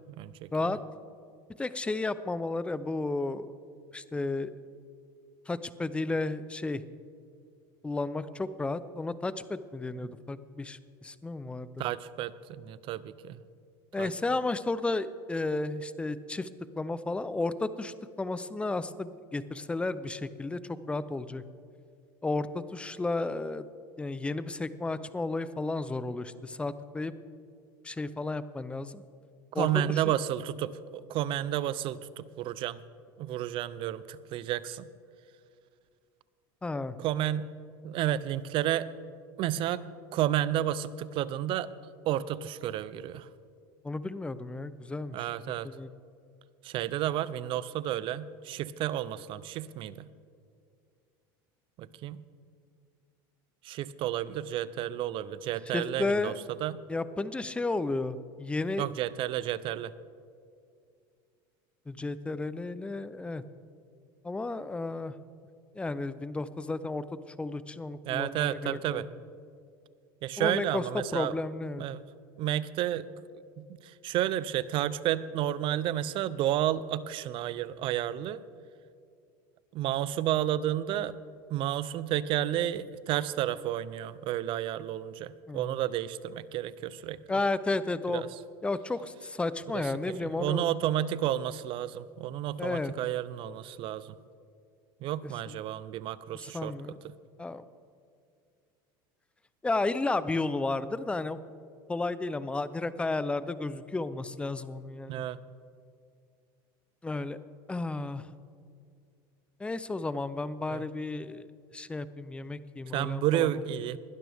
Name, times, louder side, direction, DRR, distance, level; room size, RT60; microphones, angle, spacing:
voice 1, 0.1-0.8 11.8-13.4 14.0-14.1 29.5-32.8 33.2-34.9 37.0-37.5 37.8-38.9 39.4-41.7 42.0-43.3 45.1-45.7 46.6-50.1 51.8-52.2 53.6-56.8 58.8-59.9 68.1-69.1 70.2-71.4 71.8-72.0 72.4-78.4 79.7-81.2 81.5-87.2 88.1-88.4 89.7-94.1 95.0-97.1 105.1-105.4 110.7-110.8 112.9-114.0, right 12 dB, 50° right, 17 dB, 0.6 m, -31 dB
voice 2, 1.6-3.6 3.9-4.5 5.5-6.8 7.8-11.7 13.9-16.5 16.8-21.4 22.2-23.7 24.0-27.1 27.8-29.0 29.5-29.7 30.1-30.2 36.6-36.9 43.8-45.2 45.6-45.9 55.7-56.4 56.9-58.9 61.9-63.4 64.2-65.1 65.7-67.1 67.4-69.0 70.4-71.8 85.5-85.7 87.3-88.2 88.6-90.7 92.6-92.9 96.3-97.0 97.4-97.6 99.6-101.4 101.9-105.2 107.0-107.4 107.7-108.3 109.6-111.5 111.7-113.5, left 2 dB, 10° left, 15 dB, 0.5 m, -33 dB
20.0 x 12.5 x 3.5 m, 2.3 s
supercardioid pair, 120°, 11 cm